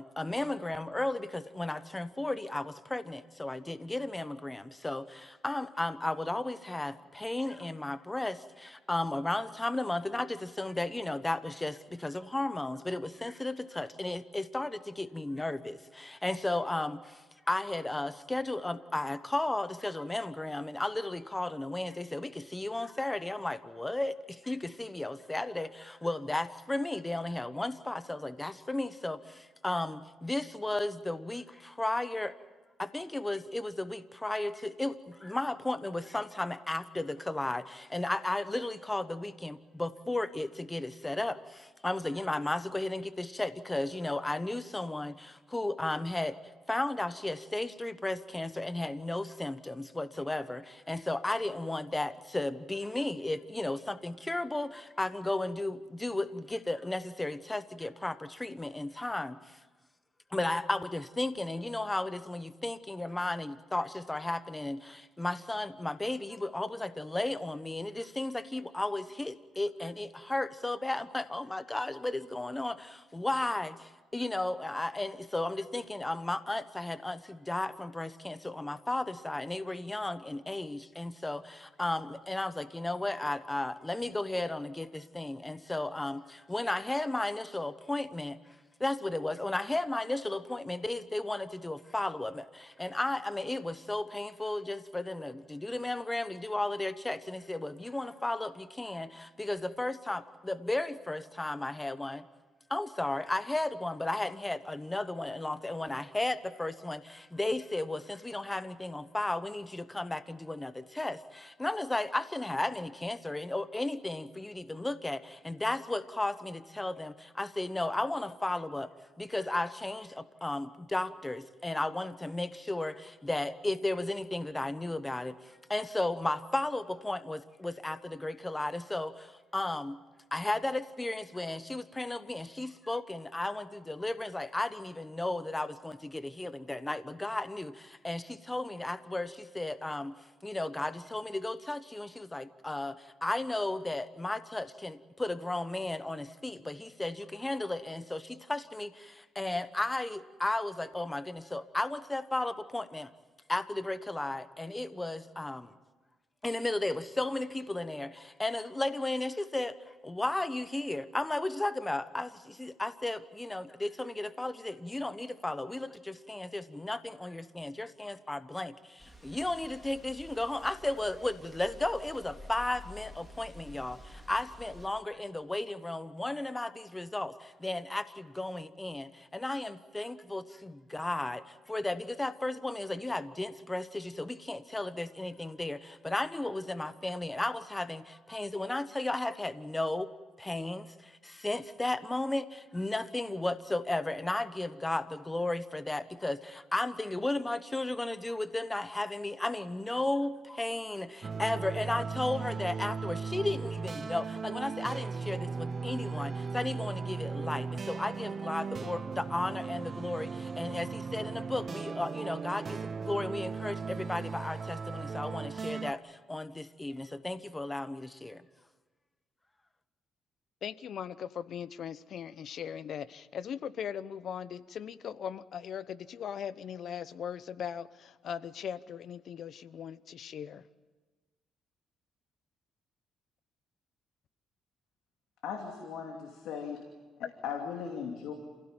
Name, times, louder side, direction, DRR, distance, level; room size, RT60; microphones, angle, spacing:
voice 1, 0.0-32.4 32.8-46.4 46.7-59.6 60.3-88.4 88.8-102.2 102.7-118.9 119.2-130.0 130.3-140.2 140.4-153.1 153.5-155.7 156.4-190.1 190.4-218.4, left 2 dB, 15° left, 13 dB, 1.1 m, -34 dB
sound 1, 169.0-174.9, left 1 dB, ahead, 4.1 m, -51 dB
Electronic bells and chords, 201.2-215.9, right 5 dB, 40° right, 0.7 m, -37 dB
voice 2, 220.6-230.7, left 8 dB, 65° left, 16 dB, 0.8 m, -39 dB
voice 3, 235.4-236.8 237.4-238.3, left 7 dB, 85° left, 2 dB, 2.8 m, -38 dB
28.0 x 16.5 x 9.0 m, 1.3 s
cardioid pair, 90°, 0 cm